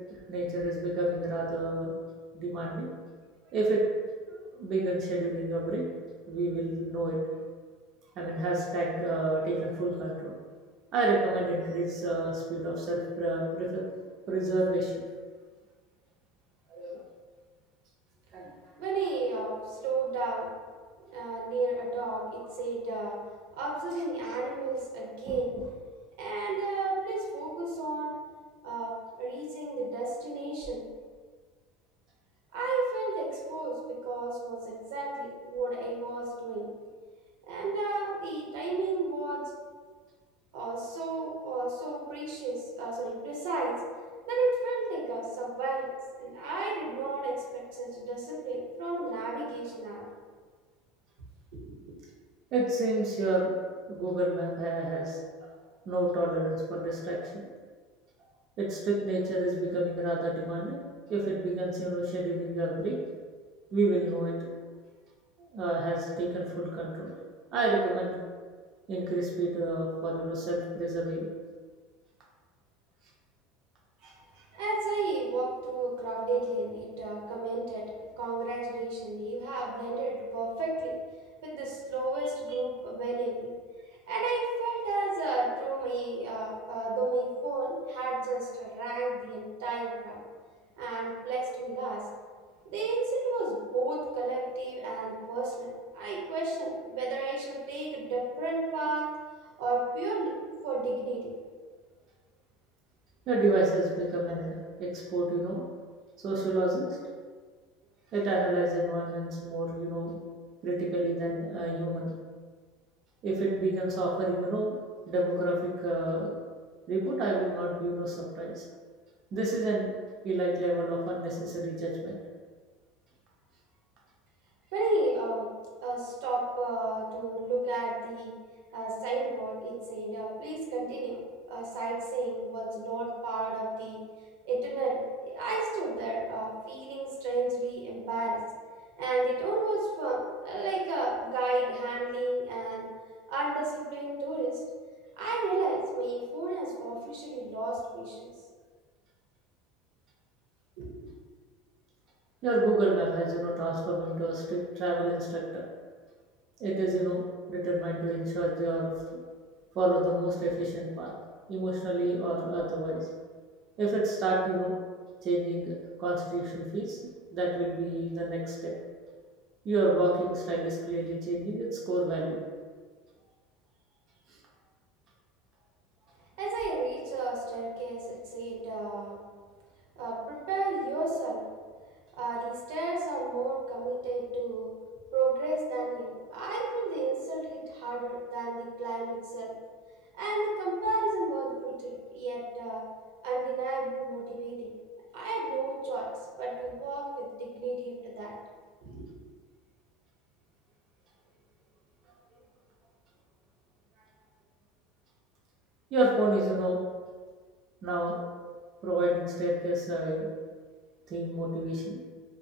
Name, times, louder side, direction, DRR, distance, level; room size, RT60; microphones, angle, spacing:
voice 1, 0.1-1.9 2.3-2.9 3.5-3.8 4.3-5.8 6.3-7.2 8.2-10.3 10.9-13.8 14.3-15.0 16.7-17.0 18.3-18.5 25.3-25.4 52.5-53.5 53.9-55.5 55.9-57.5 58.6-60.8 61.1-63.0 63.7-64.4 65.4-67.1 67.5-68.2 68.9-71.3 74.0-74.1 103.3-105.6 106.2-107.0 108.1-110.2 110.6-112.1 113.2-114.8 115.1-116.3 116.9-118.6 119.3-119.9 120.2-122.2 152.4-155.6 156.6-159.2 159.7-161.1 161.5-163.1 163.8-164.8 165.2-165.7 166.0-168.7 169.6-172.4 174.3-174.4 205.9-206.8 207.8-208.2 208.8-210.3 211.1-212.0, right 2 dB, 35° right, -4 dB, 0.4 m, -29 dB
voice 2, 18.8-20.5 21.1-23.2 23.6-25.6 26.2-28.2 28.6-28.9 29.2-30.9 32.5-36.7 37.5-39.5 40.5-43.8 44.3-45.9 46.2-50.0 51.5-52.0 74.3-77.9 78.2-80.9 81.4-83.5 84.1-90.2 90.8-92.0 92.6-99.1 99.6-100.3 100.6-101.3 124.7-125.5 125.8-128.3 128.7-131.2 131.5-134.0 134.4-138.4 139.0-142.9 143.3-144.6 145.2-148.3 150.8-151.1 176.4-179.2 180.0-181.4 182.2-184.7 185.1-189.5 190.1-192.8 193.2-194.7 195.1-196.1 196.4-198.3 198.8-199.1, right 2 dB, 85° right, -2 dB, 0.7 m, -32 dB
2.5 x 2.4 x 2.5 m, 1.5 s
cardioid pair, 160°, 0 cm